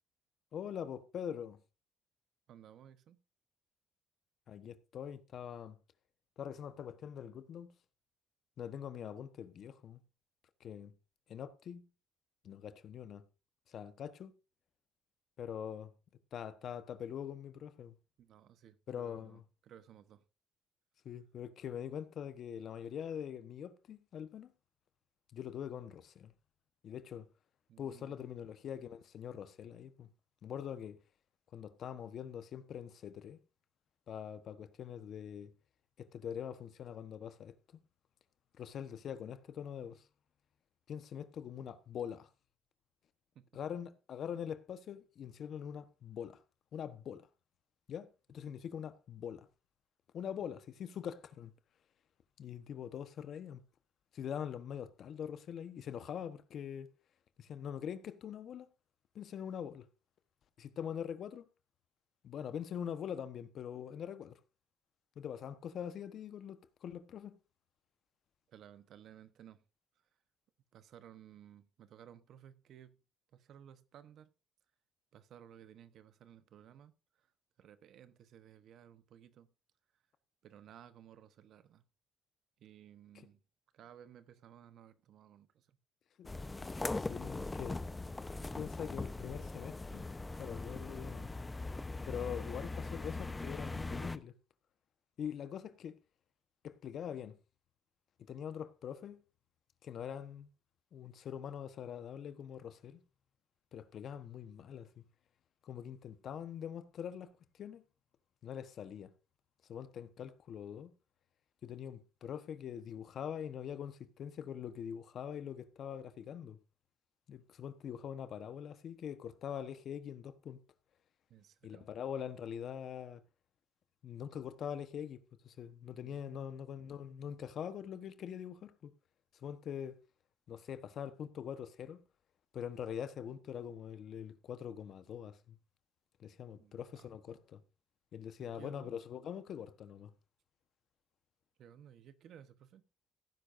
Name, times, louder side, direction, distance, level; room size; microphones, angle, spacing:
voice 1, 0.5-1.6 4.5-5.8 6.4-7.7 8.6-10.0 10.6-10.9 11.3-11.8 12.4-13.2 13.7-14.3 15.4-15.9 16.3-18.0 18.9-19.4 21.0-24.5 25.3-26.3 26.8-27.3 27.8-30.1 30.4-31.0 31.5-33.4 34.1-35.5 36.0-37.5 38.6-40.1 40.9-42.3 43.5-46.4 46.7-47.3 47.9-49.5 50.1-51.5 52.4-53.6 54.1-56.9 57.4-58.7 59.1-59.9 60.6-61.5 62.2-64.4 65.2-67.4 83.1-83.3 86.2-87.8 88.5-90.1 90.4-91.3 92.1-94.3 95.2-96.0 96.6-97.4 98.3-99.2 99.8-100.5 100.9-103.0 103.7-105.0 105.6-107.8 108.4-109.1 109.7-110.9 111.6-116.6 117.3-120.6 121.6-123.2 124.0-128.9 129.3-130.0 130.5-132.0 132.5-135.6 136.2-137.6 138.1-140.1, left 8 dB, 60° left, 1.1 m, -43 dB
voice 2, 2.5-3.2 18.2-20.2 27.7-28.3 43.3-43.5 68.5-69.6 70.7-73.0 73.3-74.3 75.1-77.3 77.6-79.5 80.4-81.8 82.6-83.4 83.7-85.8 121.3-121.9 126.0-126.5 136.6-137.1 138.4-138.9 141.6-142.8, right 10 dB, 70° right, 1.0 m, -57 dB
sound 1, 86.3-94.2, left 3 dB, 20° left, 0.9 m, -40 dB
16.5 x 10.0 x 2.6 m
supercardioid pair, 70°, 0 cm